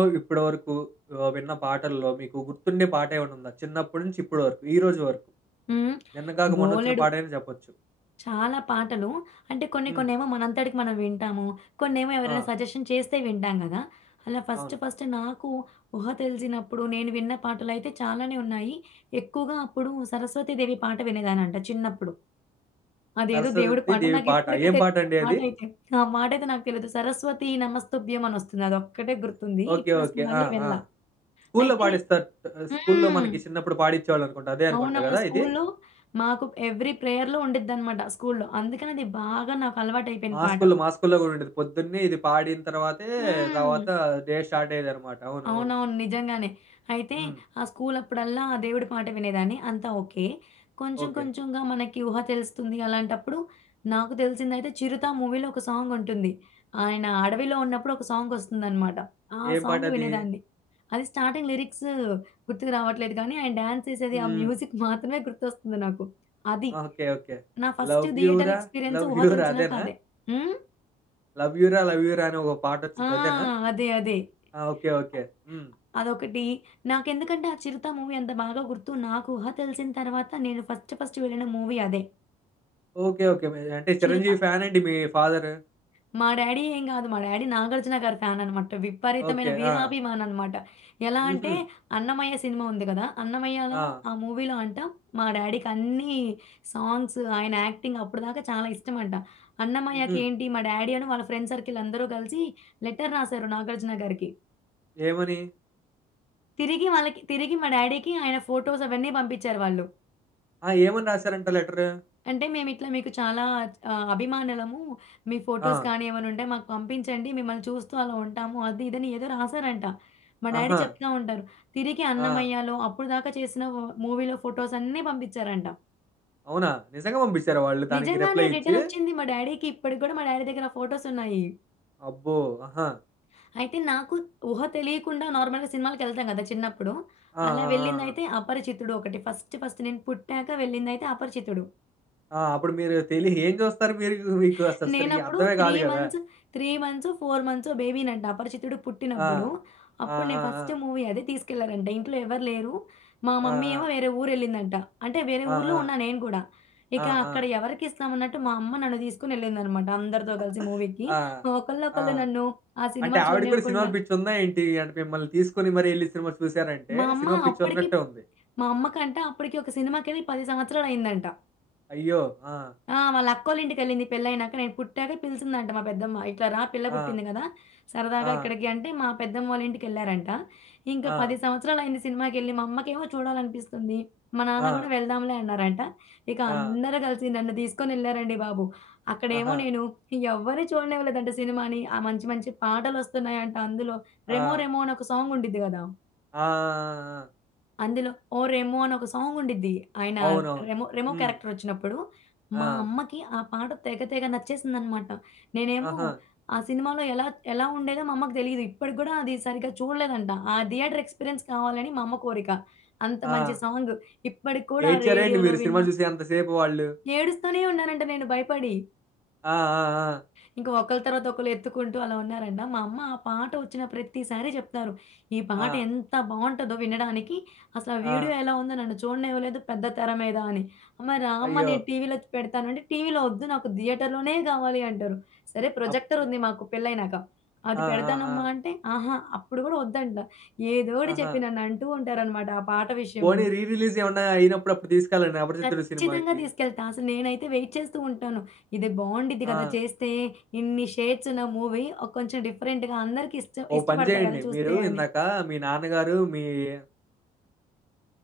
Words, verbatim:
ఇప్పటి వరకు ఆహ్, విన్న పాటల్లో మీకు గుర్తుండే పాట ఏమైనా ఉందా? చిన్నప్పటి నుంచి ఇప్పటి వరకు, ఈ రోజు వరకు. హ్మ్. నిన్న కాక మొన్న వచ్చిన బోలెడు పాటైనా చెప్పొచ్చు. చాలా పాటలు అంటే కొన్ని హ్మ్. కొన్నేమో మనంతటికి మనం వింటాము. కొన్నేమో ఎవరైనా ఆ! సజెషన్ చేస్తే వింటాం గదా! అలా ఫస్ట్ అవును. ఫస్ట్ నాకు ఊహ తెలిసినప్పుడు నేను విన్న పాటలైతే చాలానే ఉన్నాయి. ఎక్కువగా అప్పుడు 'సరస్వతి దేవి' పాట వినేదాన్నంట చిన్నప్పుడు. అదేదో దేవుడి 'సరస్వతి పాట. దేవి' పాట. నాకిప్పటికి ఏం తెలీదు పాటండి అది? పాటైతే. ఆ పాటైతే నాకు తెలీదు. 'సరస్వతి నమస్తుభ్యం' అనొస్తుంది. అదొక్కటే గుర్తుంది. ఓకే. ఓకే. ఇప్పుడసలు ఆ! మళ్ళీ ఆ! వినలా. స్కూల్లో అయితే పాడిస్తారు. ఆహ్, స్కూల్లో హ్మ్. మనకి చిన్నప్పుడు పాడిచ్చేవాళ్ళనుకుంటా. అదే అనుకుంటా అవునవును. గదా ఇది? స్కూల్లో మాకు ఎవ్రి ప్రేయర్‌లో ఉండిద్దనమాట స్కూల్లో. అందుకని అది బాగా నాకు అలవాటయిపోయిన మా పాట. స్కూల్లో, మా స్కూల్లో గూడా ఉండేది. పొద్దున్నే ఇది పాడిన తర్వాతే, హ్మ్. తర్వాత డే స్టార్ట్ అయ్యేదనమాట. అవును. అవును. అవునవును. నిజంగానే. అయితే హ్మ్. ఆ స్కూలప్పుడల్లా ఆ దేవుడి పాట వినేదాన్ని. అంతా ఓకే. కొంచెం ఓకే. కొంచెంగా మనకి ఊహ తెలుస్తుంది అలాంటప్పుడు నాకు తెలిసిందయితే 'చిరుత' మూవీలో ఒక సాంగుంటుంది. ఆయన అడవిలో ఉన్నప్పుడు ఒక సాంగొస్తుందనమాట. ఆ ఏం సాంగ్ పాటది? వినేదాన్ని. అది స్టార్టింగ్ లిరిక్స్ గుర్తుకు రావట్లేదు కానీ, ఆయన డాన్స్ చేసేది ఆ హ్మ్. మ్యూజిక్ మాత్రమే గుర్తొస్తుంది నాకు. అది. ఓకే. ఓకే. నా ఫస్ట్ 'లవ్ యూ థియేటర్ రా ఎక్స్‌పీరియన్స్ లవ్ ఊహ యూ రా' తెలిసినాక అదేనా? అదే. హ్మ్. 'లవ్ యూ రా లవ్ యూ రా' అని ఒక ఆ! పాటొచ్చిద్ది అదేనా? అదే. అదే. ఆ! ఓకే. ఓకే. హ్మ్. అదొకటి. నాకెందుకంటే ఆ 'చిరుత' మూవీ అంత బాగా గుర్తు. నాకు ఊహ తెలిసిన తర్వాత నేను ఫస్ట్ ఫస్ట్ వెళ్ళిన మూవీ అదే. ఓకే. ఓకే. మీ అంటే 'చిరంజీవి' 'చిరుత'. ఫ్యానేంటి మీ ఫాదరు? మా డ్యాడీ ఏం గాదు. మా డ్యాడీ 'నాగార్జున' గారి ఫ్యాననమాట. విపరీతమైన ఓకే. ఆ! వీరాభిమాననమాట. ఎలా అంటే హుహు. 'అన్నమయ్య' సినిమా ఉంది గదా! 'అన్నమయ్యలో' ఆ! ఆ మూవీలో అంట మా డ్యాడీకి అన్నీ సాంగ్స్, ఆయన యాక్టింగ్ అప్పటిదాకా చాలా ఇష్టమంట. హుహు. 'అన్నమయ్య'కేంటి మా డ్యాడీ అను వాళ్ళ ఫ్రెండ్ సర్కిల్ అందరూ కలిసి లెటర్ రాసారు 'నాగార్జున' గారికి. ఏమని? తిరిగి వాళ్ళకి తిరిగి మా డ్యాడీకి ఆయన ఫోటోస్ అవన్నీ పంపించారు వాళ్ళు. ఆ! ఏమని రాసారంట లెటరు? అంటే మేమిట్లా మీకు చాలా ఆహ్, అభిమానులము. మీ ఫోటోస్ ఆ! కానీ ఏమైనా ఉంటే మాకు పంపించండి. మిమ్మల్ని చూస్తూ అలా ఉంటాము. అది ఇదని ఏదో రాసారంట. మా డ్యాడీ ఆహా! చెప్తా ఉంటారు. తిరిగి ఆ! 'అన్నమయ్యలో' అప్పటిదాకా చేసిన వ మూవీలో ఫోటోస్ అన్నీ పంపించారంట. అవునా? నిజంగా పంపించారా వాళ్ళు దానికి నిజంగానే రిప్లై ఇచ్చి? రిటర్నొచ్చింది మా డ్యాడీకి. ఇప్పటికి గూడా మా డ్యాడీ దగ్గర ఆ ఫోటోస్ ఉన్నాయి. అబ్బో! ఆహా! అయితే నాకు ఊహ తెలియకుండా నార్మల్‌గా సినిమాలకెళ్తాం గదా! చిన్నప్పుడు. ఆ! అలా ఆ! ఆ! వెళ్ళిందయితే 'అపరిచితుడు' ఒకటి. ఫస్ట్ ఫస్ట్ నేను పుట్టాక వెళ్ళిందయితే 'అపరిచితుడు.' ఆ! అప్పుడు మీరు తెలి ఏం చూస్తారు మీరు? మీకు అసలు సరిగ్గా నేనప్పుడు అర్థమే మూడు కాదు గదా! మంత్స్, మూడు మంత్సో, నాలుగు మంత్సో బేబీనంట అపరిచితుడు ఆ! పుట్టినప్పుడు. ఆ! అప్పుడు నేను ఆ! ఫస్ట్ ఆ! మూవీ అదే తీసుకెళ్లారంట. ఇంట్లో ఎవరు లేరు. మా ఆ! మమ్మీ ఏమో ఆ! వేరే ఊరెళ్ళిందంట. అంటే వేరే ఆ! ఊర్లో ఆ! ఉన్నా నేను కూడా. ఆ! ఇక ఆ! అక్కడ ఎవరికిస్తామన్నట్టు మా అమ్మ నన్ను తీసుకొనెళ్ళిందనమాట అందరితో కలిసి మూవీకి. ఆ! ఆ! ఒకళ్ళొకళ్ళు నన్ను ఆ అంటే సినిమా ఆవిడకి కూడా చూడనివ్వకుండా సినిమాల పిచ్చుందా ఏంటి? అంటే మిమ్మల్ని తీసుకొని మరి ఎళ్లి సినిమా చూసారంటే మా అమ్మ సినిమా పిచ్చి అప్పటికి ఉన్నట్టే ఉంది. మా అమ్మకంట అప్పటికి ఒక సినిమాకెళ్ళి పది సంవత్సరాలయిందంట. అయ్యో! ఆ! ఆ! వాళ్ళ అక్కోళ్ళింటికెళ్ళింది పెళ్లయినాక. నేను పుట్టాక పిలిసిందంట మా పెద్దమ్మ. "ఇట్లా రా పిల్ల ఆ! పుట్టింది గదా! సరదాగా ఆ! ఇక్కడికి" అంటే మా పెద్దమ్మ వాళ్ళ ఇంటికెళ్లారంట. ఇంకా ఆ! పది సంవత్సరాలయింది సినిమాకెళ్ళి. మా అమ్మకేమో చూడాలనిపిస్తుంది. మా నాన్న ఆ! గూడా వెళ్దాంలే అన్నారంట. ఇక ఆ! అందరూ కలిసి నన్ను తీసుకొనెళ్లారండి బాబు. అక్కడేమో ఆహా! నేను ఎవ్వరిని చూడనివ్వలేదంట సినిమాని. ఆ మంచి మంచి పాటలొస్తున్నాయంట అందులో. ఆ! 'రెమో రెమో' అని ఒక సాంగ్ ఉండిద్ది గదా! ఆ! ఆ! ఆ! అందులో 'ఓ రెమో' అని ఒక సాంగ్ ఉండిద్ది. ఆయన అవునవును. రెమో, రెమో హ్మ్. క్యారెక్టర్ వచ్చినప్పుడు, మా ఆ! అమ్మకి ఆ పాట తెగ తెగ నచ్చేసిందనమాట. నేనేమో ఆహా! ఆ సినిమాలో ఎలా ఎలా ఉండేదో మా అమ్మకి తెలీదు. ఇప్పటికి గూడా అది సరిగ్గా చూడలేదంట. ఆ థియేటర్ ఎక్స్‌పీరియన్స్ కావాలని మా అమ్మ కోరిక. అంత ఆ! మంచి సాంగ్. ఇప్పటికి కూడా ఏడ్చారా ఏంటి రేడియోలో మీరు సినిమా విన్నా. చూసేంత సేపు వాళ్ళు? ఏడుస్తూనే ఉన్నానంట నేను భయపడి. ఆ! ఆ! ఆ! ఇంక ఒకళ్ళ తర్వాత ఒకళ్ళు ఎత్తుకుంటూ అలా ఉన్నారంట. మా అమ్మ ఆ పాట వచ్చిన ప్రతిసారి చెప్తారు. ఈ ఆ! పాట ఎంత బావుంటదో వినడానికి. అసలు ఆ వీడియో ఆ! ఎలా ఉందో నన్ను చూడనివ్వలేదు పెద్ద తెర మీద అని. అమ్మ రామ్మ అయ్యో! నేను టీవీలో పెడతాను అంటే, టీవీలో వద్దు నాకు థియేటర్‌లోనే కావాలి అంటారు. సరే అప్ ప్రొజెక్టర్ ఉంది మాకు పెళ్లయినాక. అది ఆ! ఆ! ఆ! పెడతానమ్మా అంటే, ఆహా! అప్పుడు కూడా వద్దంట. ఏదోకటి ఆహా! చెప్పి నన్ను అంటూ ఉంటారనమాట ఆ పాట విషయంలో. పోనీ రీ రిలీజ్ ఏమన్నా అయినప్పుడు అప్పుడు తీసుకెళ్ళండి 'అపరిచితుడు' ఖచ్చితంగా సినిమాకి. తీసుకెళ్తా. అసలు నేనైతే వెయిట్ చేస్తూ ఉంటాను. ఇది బావుండిద్ది ఆ! కదా! చేస్తే ఇన్ని షేడ్స్ ఉన్న మూవీ ఒక కొంచెం డిఫరెంట్‌గా అందరికి ఇష్ట ఓ పని ఇష్టపడతారు కదా! చేయండి. మీరు చూస్తే అని. ఇందాక మీ నాన్నగారు మీ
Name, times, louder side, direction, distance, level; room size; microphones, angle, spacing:
voice 1, 0.0-5.2 6.1-7.6 9.9-10.0 12.3-12.5 14.5-14.7 23.3-25.4 29.7-30.8 31.5-35.5 40.3-45.7 47.2-47.3 51.0-51.3 59.4-60.2 64.1-64.5 66.7-67.4 67.8-69.9 71.4-73.5 74.5-75.7 83.0-85.6 89.2-89.9 91.2-91.6 93.7-94.0 100.1-100.2 105.0-105.5 110.6-112.0 115.6-115.9 120.5-120.9 122.2-122.4 126.5-128.9 132.0-133.0 137.4-138.1 142.3-146.1 149.2-149.5 150.0-150.7 153.4-153.8 155.5-155.9 157.0-157.4 161.1-161.4 161.9-162.2 163.0-168.1 171.9-172.7 176.9-177.2 178.2-178.5 181.0-181.3 184.6-184.9 186.5-186.7 189.3-189.6 194.3-194.6 196.3-197.3 200.2-200.6 201.1-201.3 202.5-202.8 205.8-206.2 213.2-213.6 214.8-217.0 219.4-220.2 225.6-225.8 228.0-228.3 231.4-231.8 237.7-238.4 241.1-241.4 243.2-246.4 249.5-249.8 253.7-256.9, right 2 dB, 15° right, 0.6 m, -26 dB
voice 2, 5.7-7.1 8.2-22.1 23.2-24.8 25.2-30.8 31.6-32.0 32.7-33.4 34.7-35.7 36.1-40.7 43.2-43.9 45.4-46.6 46.9-50.4 50.8-53.6 53.8-56.4 56.7-60.4 60.9-66.1 66.4-66.8 67.6-69.9 70.3-70.6 73.0-74.3 75.9-82.1 84.1-84.4 86.1-104.3 106.6-109.9 112.3-120.0 120.4-125.8 127.9-131.6 133.5-137.1 137.4-141.7 144.5-146.2 146.5-149.6 150.0-156.5 156.9-161.2 161.4-163.9 166.9-167.9 168.6-171.4 172.9-177.5 177.9-184.1 184.3-194.0 194.3-195.9 197.8-202.1 202.5-206.1 206.5-212.6 213.0-215.9 217.1-218.9 220.6-235.2 235.5-237.3 237.6-243.5 245.6-255.0, left 7 dB, 40° left, 0.4 m, -28 dB
3.6 x 2.1 x 4.3 m
cardioid pair, 110°, 17 cm